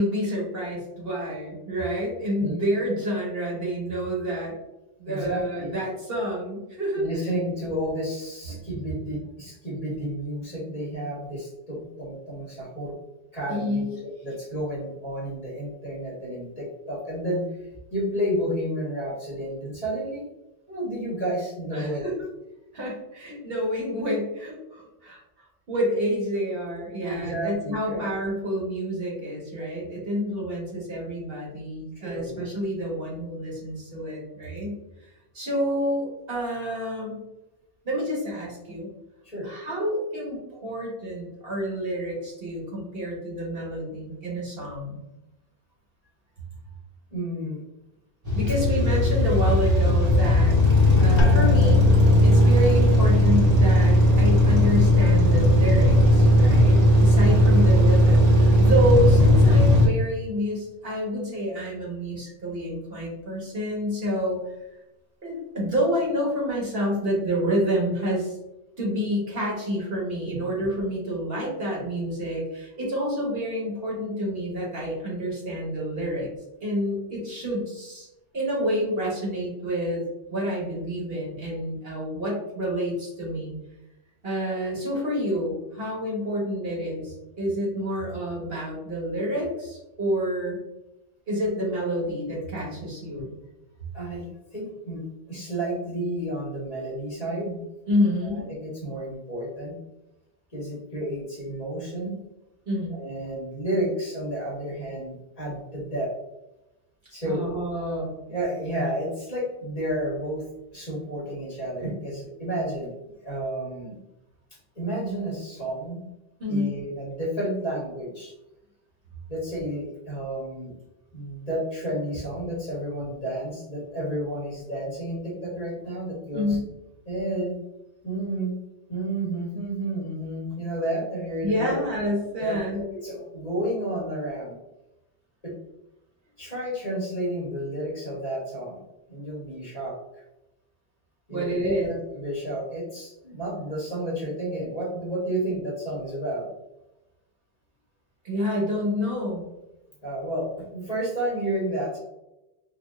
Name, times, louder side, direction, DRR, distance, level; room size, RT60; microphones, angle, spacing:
voice 1, 0.0-4.5 5.0-7.0 13.5-13.9 21.7-22.1 22.7-25.2 25.7-34.8 35.3-37.2 37.8-38.9 39.4-45.0 48.3-50.6 51.0-51.8 52.2-64.4 65.2-68.3 68.8-76.3 76.6-78.1 78.3-80.0 80.3-83.5 84.2-90.6 91.3-93.3 97.9-98.5 102.7-103.0 107.3-108.1 116.4-116.8 126.3-126.7 131.4-132.8 141.3-141.9 148.2-149.4, equal, 60° right, -4 dB, 1.6 m, -28 dB
voice 2, 2.4-2.8 5.1-5.8 7.0-12.9 13.3-17.5 17.9-20.3 20.7-22.1 27.0-28.1 32.0-32.4 39.2-39.5 47.1-47.6 70.3-70.5 93.9-97.6 98.2-99.8 100.5-102.1 102.9-106.1 107.1-107.5 108.3-110.4 110.7-114.0 114.7-116.0 116.5-118.3 119.3-120.7 121.1-126.6 127.1-127.6 128.0-128.5 128.9-131.8 132.4-132.6 132.9-134.5 135.4-135.5 136.4-138.8 139.1-140.0 141.3-146.5 150.0-152.0, right 1 dB, 35° left, -5 dB, 1.4 m, -31 dB
sound 1, 48.2-59.9, left 1 dB, 35° right, 1.3 m, -17 dB
sound 2, 51.2-56.8 57.1-57.8 58.4-58.8, left 2 dB, 85° left, 0.9 m, -31 dB
4.7 x 2.7 x 2.4 m, 0.94 s
omnidirectional pair, 1.1 m